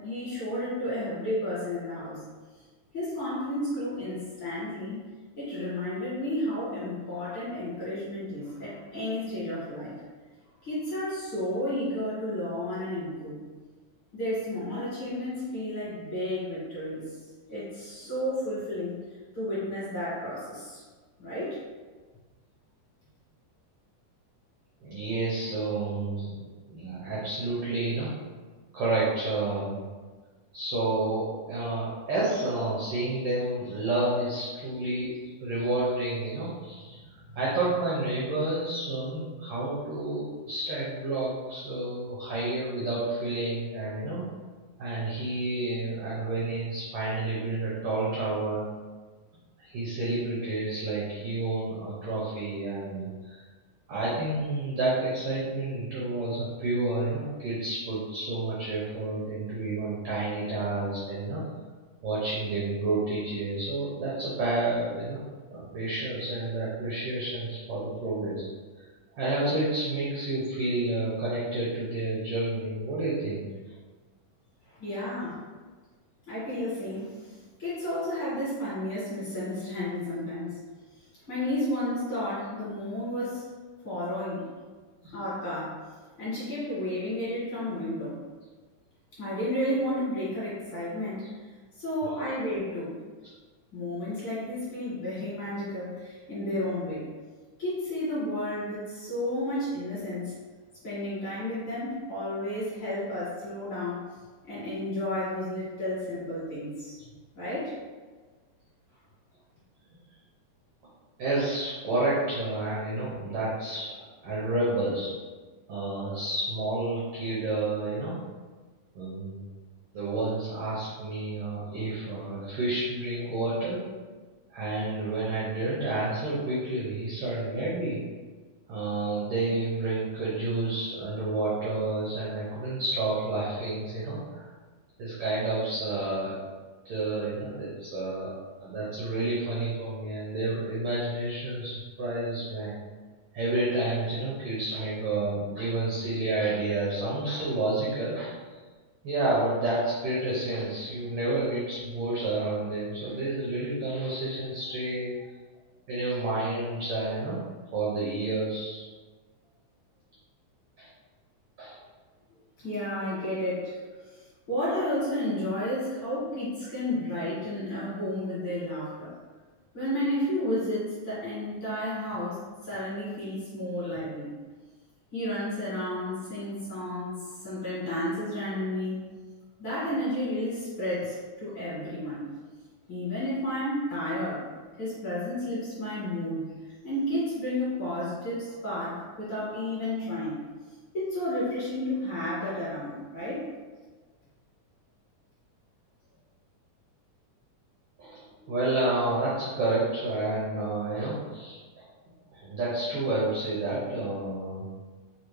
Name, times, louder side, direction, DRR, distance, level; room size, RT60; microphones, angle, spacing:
voice 1, 0.0-2.2 2.9-5.0 5.4-9.9 10.6-13.4 14.1-17.0 17.5-18.9 19.3-20.8 21.2-21.6 74.7-75.4 76.3-80.5 81.3-83.5 83.8-84.4 85.1-85.7 86.2-88.2 89.2-91.3 91.8-93.0 93.7-97.1 97.6-100.3 100.8-104.0 104.4-107.0 107.3-107.7 162.6-163.8 164.1-169.1 169.7-174.3 175.1-179.0 179.6-182.2 182.9-184.4 184.8-190.4 190.9-193.5, left 1 dB, 50° left, -10 dB, 2.1 m, -32 dB
voice 2, 24.8-28.1 28.7-29.8 30.5-44.3 44.8-48.7 49.6-53.4 53.9-61.4 62.0-65.2 65.5-68.4 68.8-68.9 69.2-73.7 74.9-75.0 85.0-85.2 111.2-113.9 114.2-115.1 115.7-118.2 118.9-119.4 119.9-123.8 124.5-128.0 128.7-134.5 135.0-136.4 136.8-142.7 143.3-148.6 149.0-155.3 155.9-157.4 157.7-158.8 160.8-160.9 161.6-161.8 198.0-204.7, right 2 dB, 75° right, -8 dB, 1.4 m, -30 dB
4.9 x 2.7 x 3.1 m, 1.4 s
omnidirectional pair, 3.6 m